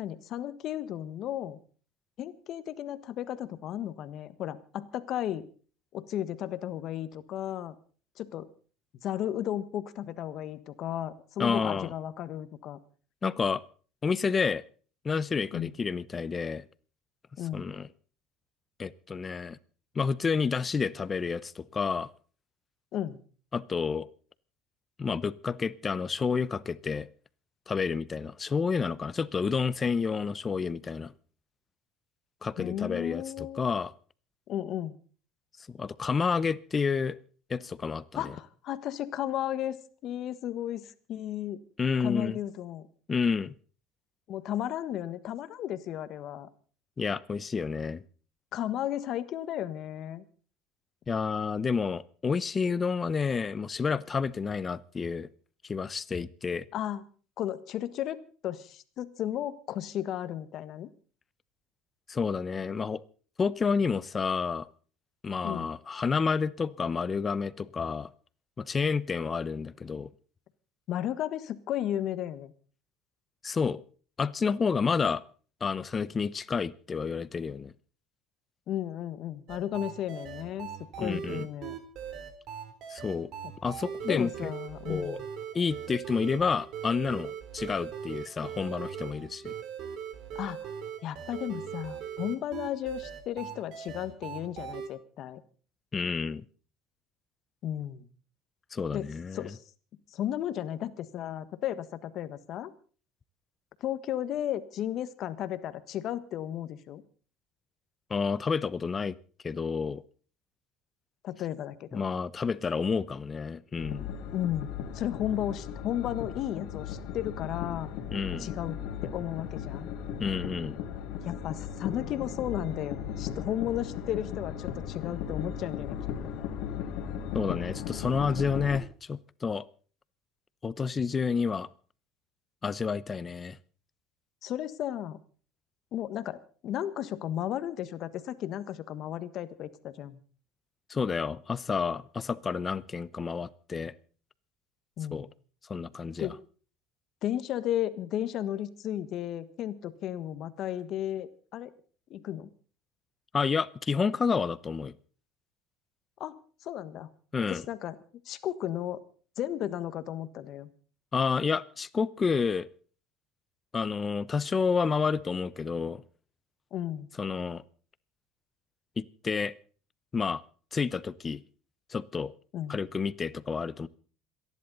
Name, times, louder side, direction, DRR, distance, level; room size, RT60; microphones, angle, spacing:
voice 1, 0.0-1.6 2.2-5.5 5.9-7.7 8.2-8.5 9.0-12.8 15.5-15.7 17.4-17.6 22.9-23.2 32.6-33.7 34.5-35.0 38.2-39.8 40.0-41.6 42.0-42.9 44.3-46.5 48.5-50.2 56.7-57.0 57.4-60.9 65.4-65.7 70.9-72.5 78.7-81.7 83.4-83.5 84.1-85.3 90.3-90.6 91.0-95.4 97.6-98.1 98.9-99.1 99.3-99.6 100.1-102.7 103.8-107.0 111.2-112.0 114.3-117.9 118.4-119.9 121.2-126.0 126.2-126.3 134.4-135.2 135.9-140.2 145.0-145.3 146.2-146.4 147.2-151.7 152.1-152.5 156.2-157.1 157.5-158.0 158.2-159.0 159.4-160.7 166.7-167.1 172.5-172.8, left 11 dB, 55° left, 12 dB, 1.4 m, -34 dB
voice 2, 11.4-11.9 13.2-13.6 14.0-14.6 15.0-16.6 17.5-17.9 18.8-19.6 19.9-22.1 23.5-24.1 25.0-27.1 27.7-31.1 32.4-33.9 35.6-37.2 37.5-38.3 41.8-42.4 43.1-43.5 47.0-48.0 51.1-55.3 55.6-56.7 62.1-63.0 63.4-64.7 65.2-68.1 68.6-70.1 73.4-73.8 74.2-75.2 75.6-77.7 81.0-81.5 82.9-83.3 83.6-84.5 84.9-85.2 85.5-89.5 95.9-96.4 98.7-99.5 108.1-109.1 109.4-110.0 111.9-114.1 118.1-118.5 120.2-120.8 127.3-129.7 130.6-131.7 132.6-133.6 140.9-143.9 145.1-145.3 145.7-146.3 153.3-154.9 157.3-157.6 161.1-162.7 163.7-166.0 167.2-167.6 169.0-169.5 170.1-170.4 170.7-171.4 171.9-172.3 172.7-173.9, left 5 dB, 30° left, 17 dB, 0.8 m, -30 dB
sound 1, 79.5-94.9, right 8 dB, 60° right, 3.5 m, -40 dB
sound 2, 113.8-128.8, left 8 dB, 70° left, 2.4 m, -37 dB
27.5 x 11.0 x 4.0 m, 0.41 s
supercardioid pair, 100°, 0 cm